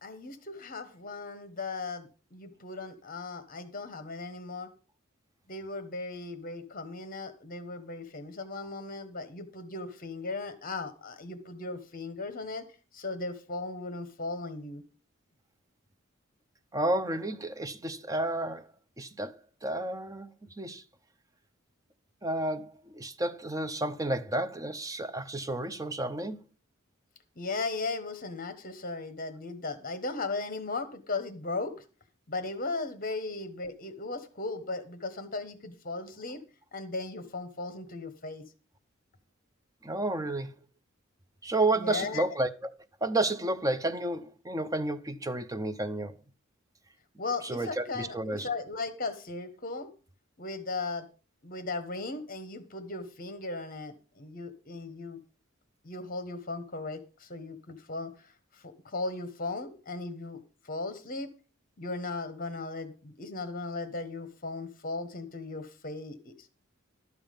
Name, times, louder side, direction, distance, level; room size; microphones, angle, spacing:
voice 1, 0.0-4.7 5.5-12.6 12.9-14.8 27.4-31.8 32.3-36.4 36.7-38.4 41.8-42.2 47.2-49.9 50.4-51.1 51.4-55.2 55.8-61.3 61.8-66.5, left 3 dB, 45° left, 1.2 m, -37 dB
voice 2, 16.7-18.7 19.0-20.3 20.6-20.8 22.2-26.4 39.8-40.5 41.4-42.7 43.0-46.1 47.4-48.5, right 2 dB, 15° right, 0.6 m, -31 dB
12.0 x 7.3 x 5.2 m
head